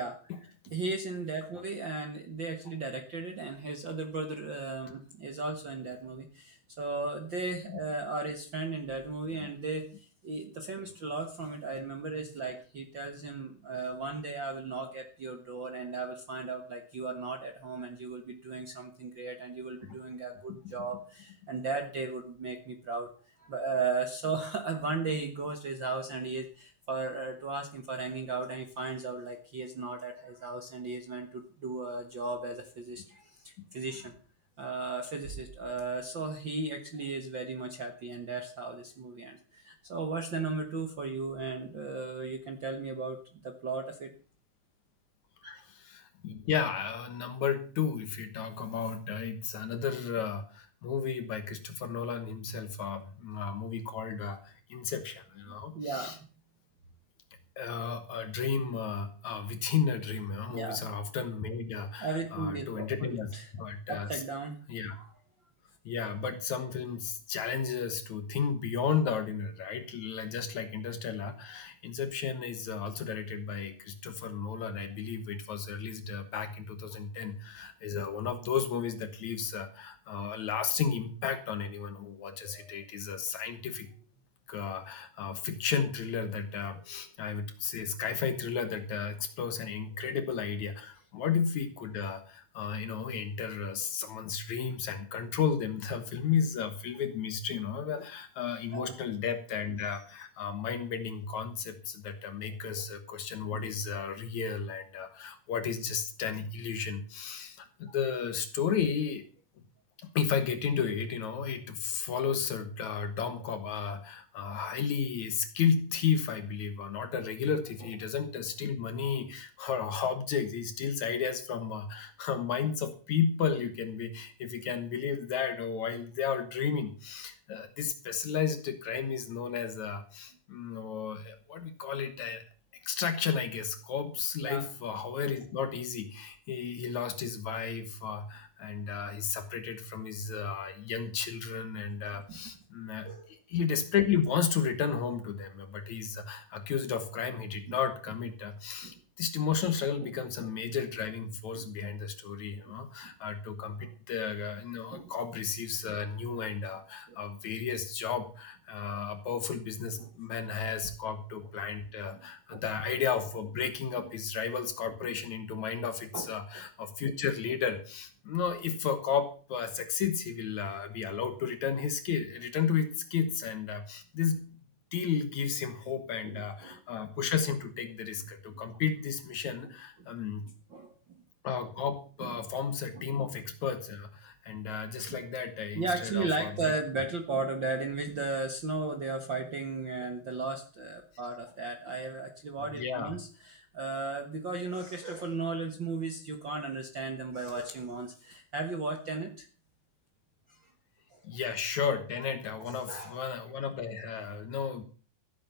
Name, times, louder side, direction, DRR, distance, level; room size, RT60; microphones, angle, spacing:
voice 1, 0.0-9.9 10.2-23.1 23.4-34.1 34.6-44.1 45.4-45.6 55.5-56.2 60.5-60.8 62.0-63.5 63.9-64.6 64.9-65.1 76.9-77.0 82.5-82.7 98.7-99.0 134.4-134.6 143.0-143.3 147.7-147.8 148.8-148.9 150.0-150.1 151.5-151.6 154.9-155.1 160.0-160.1 166.1-166.3 176.2-176.8 179.6-179.7 180.7-180.9 182.2-182.3 185.1-185.2 185.7-199.5 200.5-200.6 201.1-201.2 202.6-203.1, right 3 dB, 50° right, 5 dB, 1.5 m, -36 dB
voice 2, 45.7-56.2 57.6-64.2 64.7-65.0 65.9-83.9 84.5-109.3 110.0-132.4 132.8-174.6 174.9-180.5 181.4-186.7 192.6-193.1 201.2-204.8, left 7 dB, 60° left, 9 dB, 2.4 m, -33 dB
15.0 x 8.3 x 7.0 m, 0.38 s
omnidirectional pair, 4.1 m